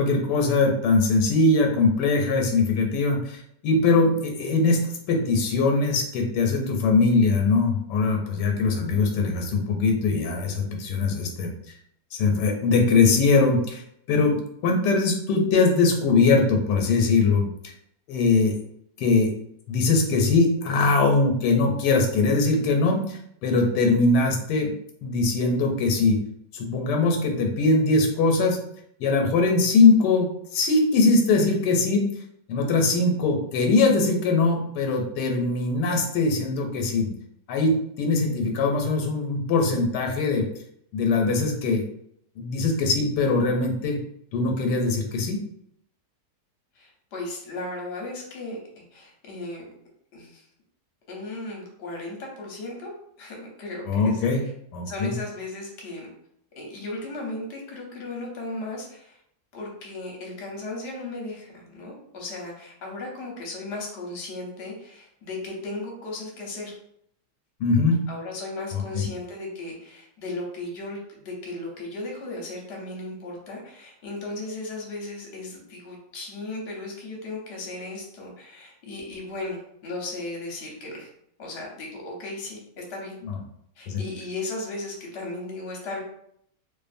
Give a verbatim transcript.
cualquier cosa tan sencilla, compleja, significativa. Y pero e en estas peticiones que te hace tu familia, ¿no? Ahora, pues, ya que los amigos te alejaste un poquito y ya esas peticiones, este, se fue decrecieron, pero, ¿cuántas veces tú te has descubierto, por así decirlo, eh, que dices que sí, aunque no quieras? Querías decir que no, pero terminaste diciendo que sí. Supongamos que te piden diez cosas y a lo mejor en cinco sí quisiste decir que sí, en otras cinco querías decir que no, pero terminaste diciendo que sí. ¿Ahí tienes identificado más o menos un un porcentaje de de las veces que dices que sí, pero realmente tú no querías decir que sí? Pues, la verdad es que, eh, un cuarenta por ciento creo que es Okey, son okey. esas veces que y últimamente creo que lo he notado más porque el cansancio no me deja, ¿no? O sea, ahora como que soy más consciente de que tengo cosas que hacer. Ujú. Ahora soy más Okey. consciente de que de lo que yo de que lo que yo dejo de hacer también importa. Entonces, esas veces es digo: "Chin, pero es que yo tengo que hacer esto". Y y bueno, no sé decir que no. O sea, digo: "Okey, sí, está bien". No, pues sí. Y y esas veces que también digo: "Está"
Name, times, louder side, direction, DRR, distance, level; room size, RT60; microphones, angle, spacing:
voice 1, 0.0-11.5 12.2-13.8 14.1-17.5 18.1-18.6 19.0-19.3 19.7-24.7 25.0-26.2 26.5-28.6 29.0-32.1 32.5-37.1 37.5-40.4 40.9-41.8 42.4-44.0 44.3-45.4 53.9-54.4 54.7-55.1 67.6-68.0 68.7-69.0 83.2-83.4 83.9-84.0, left 3 dB, 85° left, 2 dB, 1.2 m, -21 dB
voice 2, 46.7-48.6 48.9-49.7 50.1-50.5 51.1-52.9 53.2-54.5 54.8-56.1 56.6-59.2 59.5-66.8 68.1-81.1 81.4-83.2 83.8-86.0, left 2 dB, 50° left, -2 dB, 0.8 m, -36 dB
2.5 x 2.5 x 2.5 m, 0.71 s
omnidirectional pair, 1.8 m